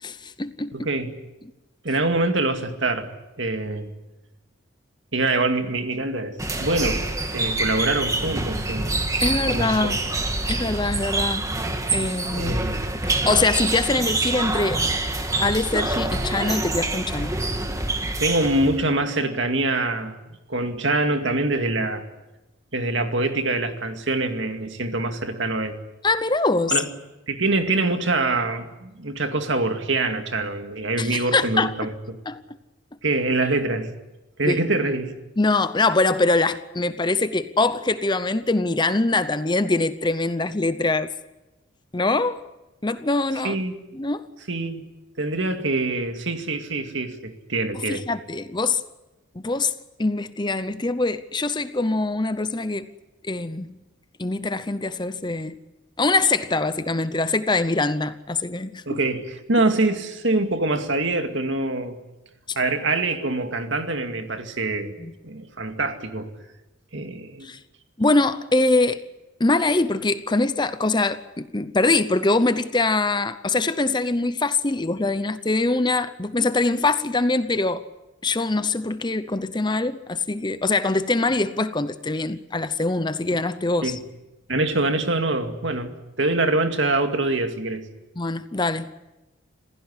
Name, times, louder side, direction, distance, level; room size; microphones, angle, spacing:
voice 1, 0.0-0.9 9.2-10.0 10.5-11.4 11.9-12.7 13.1-14.8 15.4-17.4 26.0-26.7 31.0-31.7 32.3-32.4 34.5-34.6 35.4-41.1 41.9-42.4 42.8-43.6 43.9-44.3 47.9-48.8 49.4-49.7 50.0-52.9 53.3-53.8 54.2-55.6 56.0-59.0 62.5-62.6 65.0-65.1 67.4-67.6 68.0-69.0 69.4-77.8 78.2-84.0 88.2-88.9, left 2 dB, 20° left, 0.7 m, -23 dB
voice 2, 0.7-1.1 1.8-3.1 3.4-3.9 5.1-7.0 7.3-9.0 9.4-10.0 12.0-12.8 18.2-20.2 20.5-22.0 22.7-25.8 26.7-26.9 27.3-32.2 33.0-33.9 34.4-35.1 43.4-43.7 44.5-44.8 45.2-48.0 58.9-62.0 62.6-64.9 65.2-66.3 66.9-67.5 83.8-84.0 84.5-87.8, right 2 dB, 60° right, 2.3 m, -24 dB
sound 1, 6.4-18.9, right 2 dB, 15° right, 1.6 m, -26 dB
27.0 x 16.0 x 9.8 m
head